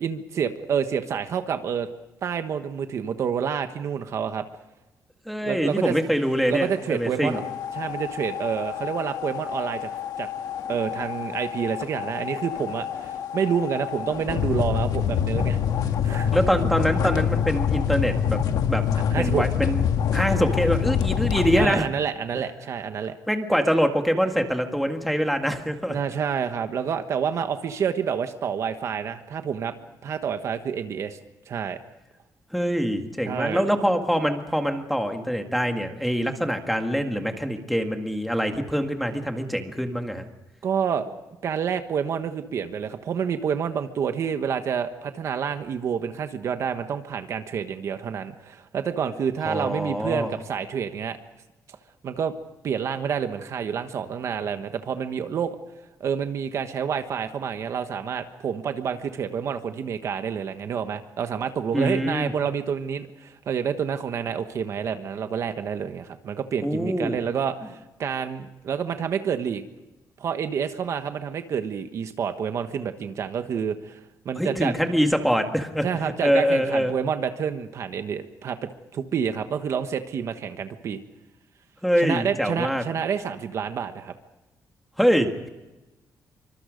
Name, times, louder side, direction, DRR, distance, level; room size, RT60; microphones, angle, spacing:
voice 1, 0.0-1.9 2.2-4.4 5.4-5.9 6.5-7.4 7.7-9.9 10.2-10.3 10.7-16.4 19.1-19.5 21.6-23.2 25.9-29.7 30.0-31.2 31.5-31.8 33.2-33.6 40.6-41.1 41.4-51.2 52.0-52.3 52.6-55.6 56.0-69.6 70.2-74.0 74.2-74.7 75.8-81.0 82.0-84.1, right 7 dB, 50° right, 8 dB, 1.3 m, -28 dB
voice 2, 5.3-7.4 16.3-18.4 18.7-18.8 19.2-19.8 20.1-21.9 23.3-26.0 32.5-40.3 49.5-50.3 61.7-62.3 66.6-67.2 74.4-75.9 76.2-77.0 81.8-82.8 85.0-85.5, equal, ahead, 5 dB, 1.9 m, -24 dB
sound 1, 7.3-21.7, left 8 dB, 75° left, 2.0 m, -26 dB
26.5 x 25.0 x 5.2 m, 1.0 s
cardioid pair, 175°, 7 cm